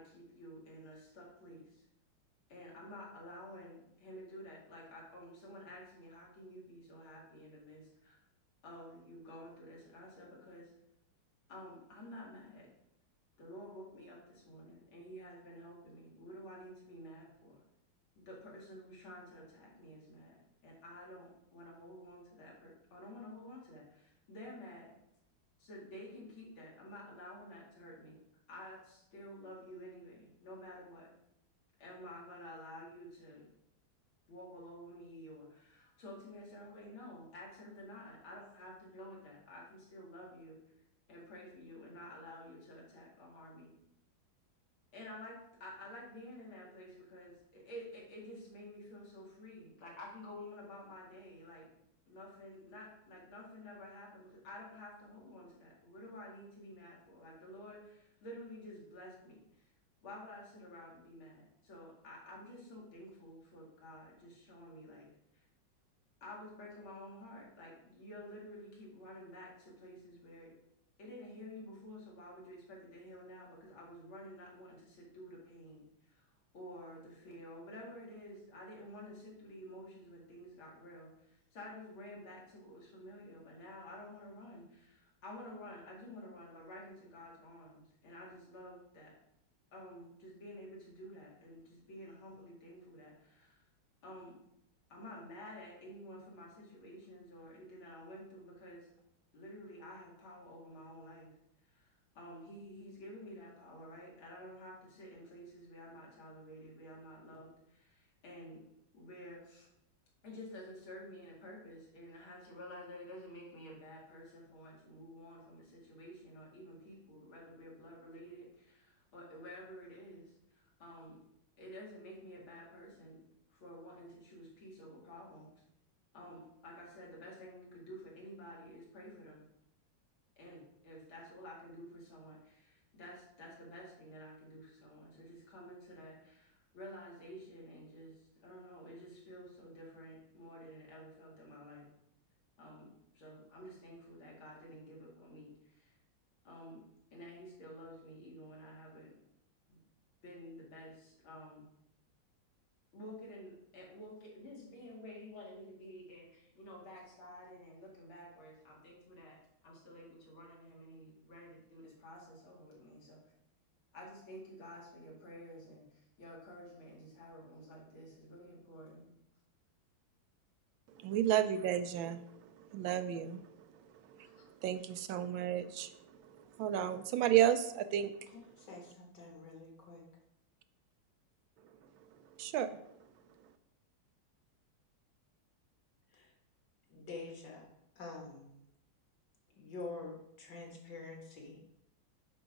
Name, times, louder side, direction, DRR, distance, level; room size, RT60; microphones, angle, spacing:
voice 1, 0.0-1.8 2.5-8.2 8.6-10.7 11.5-12.7 13.4-17.6 18.2-24.9 25.6-28.2 28.5-31.1 31.8-33.5 34.3-40.6 41.1-43.7 44.9-51.7 52.1-59.7 60.0-65.4 66.2-70.5 71.0-76.3 76.5-89.2 89.7-93.7 94.0-94.4 94.9-98.9 99.3-101.3 101.7-108.6 108.9-109.7 110.2-121.2 121.6-123.2 123.5-125.5 126.1-129.5 130.4-141.9 142.6-146.0 146.4-146.8 147.1-149.2 149.7-149.8 150.2-151.7 152.9-163.2 163.9-169.2, left 1 dB, 85° left, -3 dB, 3.0 m, -51 dB
voice 2, 171.0-172.3 172.7-173.4 174.6-175.9 176.6-178.1 182.4-182.7, right 11 dB, 80° right, 11 dB, 1.3 m, -31 dB
voice 3, 178.3-180.0 186.1-186.3 186.9-187.7 188.0-188.6 189.6-191.6, left 3 dB, 60° left, 1 dB, 2.2 m, -47 dB
9.9 x 3.8 x 5.1 m, 0.80 s
omnidirectional pair, 2.2 m